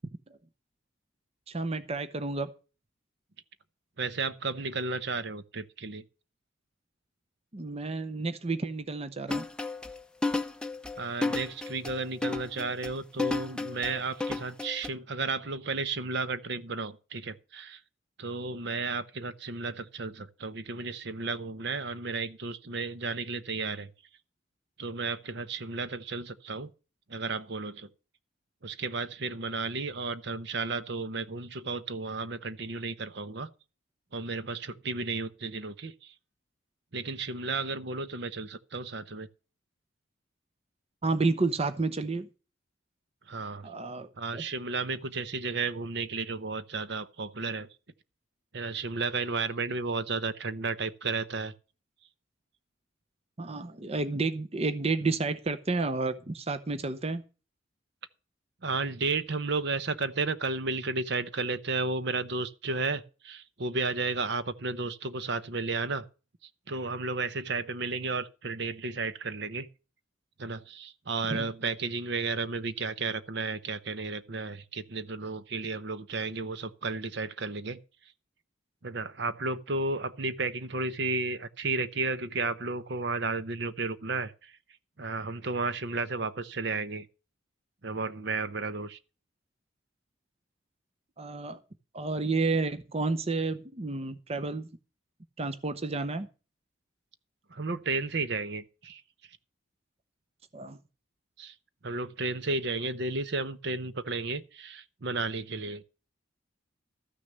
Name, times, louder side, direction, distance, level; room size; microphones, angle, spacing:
voice 1, 1.5-2.5 7.5-9.5 41.0-42.3 43.6-44.4 53.4-57.2 71.3-71.5 91.2-91.6 91.9-94.7 95.4-96.3 100.5-100.8, right 3 dB, 30° right, 0.7 m, -31 dB
voice 2, 4.0-6.0 11.0-17.8 18.2-23.9 24.8-26.7 27.1-27.9 28.6-33.5 34.1-36.1 36.9-39.3 43.3-43.7 44.2-47.7 48.5-51.5 58.6-66.0 66.7-69.7 70.4-77.8 78.8-84.5 85.0-87.1 87.8-89.0 97.6-99.0 101.4-101.5 101.8-105.8, right 3 dB, 60° right, 0.9 m, -33 dB
sound 1, 9.3-14.9, left 3 dB, 5° left, 0.6 m, -32 dB
13.5 x 6.5 x 6.6 m
head